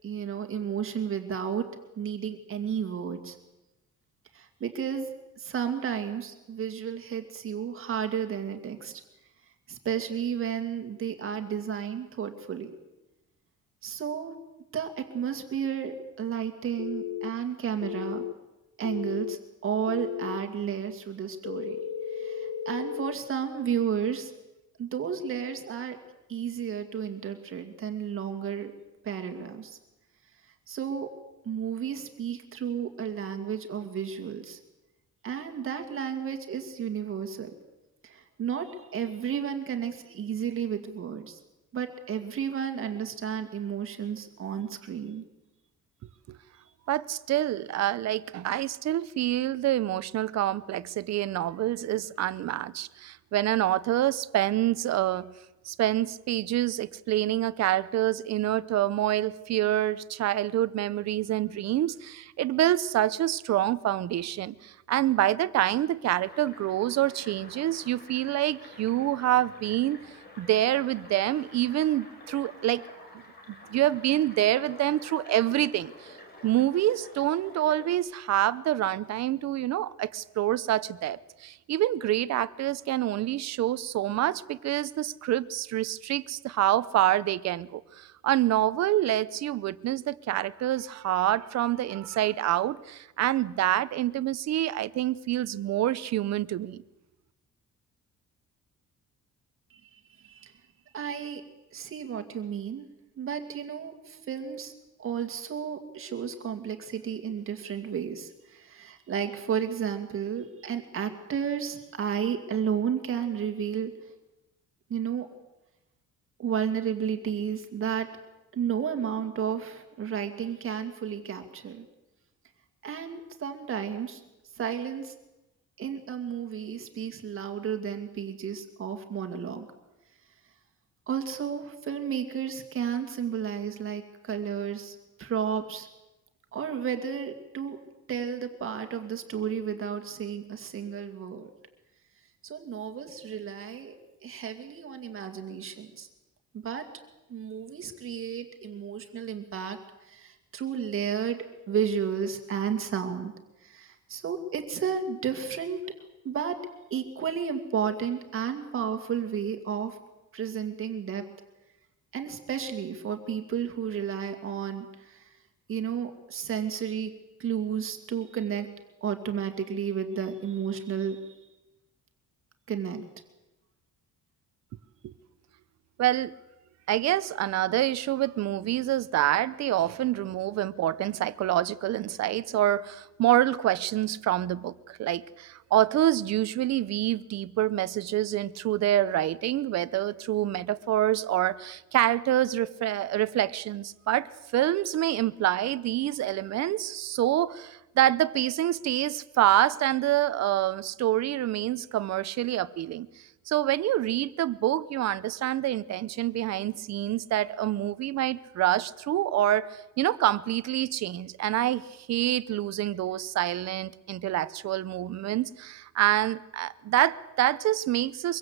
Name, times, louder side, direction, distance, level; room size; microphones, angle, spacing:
voice 1, 0.0-1.7 2.0-3.4 4.3-5.1 5.4-9.0 9.4-12.7 13.8-14.3 14.7-18.2 18.8-21.8 22.1-24.3 24.8-26.0 26.3-28.7 29.0-29.8 30.4-31.1 31.4-34.6 35.2-37.5 38.0-41.4 41.7-45.2 99.7-100.6 100.9-101.4 101.7-102.9 103.2-104.7 105.0-113.9 114.9-115.3 116.4-118.1 118.5-121.9 122.8-124.2 124.5-125.1 125.8-129.7 131.1-135.9 136.5-137.8 138.1-141.5 142.4-143.9 144.2-146.1 146.5-146.9 147.3-153.3 153.6-155.8 156.2-156.6 156.9-160.0 160.3-161.3 162.1-165.4 165.7-167.1 167.4-168.7 169.0-171.4 172.7-173.0, right 8 dB, 45° right, 2.3 m, -32 dB
sound 1, 16.8-17.3 17.8-18.3 18.8-19.4 19.9-20.4 21.4-23.1, left 10 dB, 85° left, 1.4 m, -34 dB
voice 2, 46.9-55.3 55.6-70.0 70.4-72.8 73.1-73.2 73.5-76.2 76.4-96.8 175.0-175.1 176.0-176.3 176.9-203.1 203.5-218.4, right 13 dB, 60° right, 0.8 m, -26 dB
sound 2, 66.1-77.9, left 1 dB, 30° left, 5.3 m, -50 dB
24.0 x 23.5 x 8.0 m
cardioid pair, 180°, 31 cm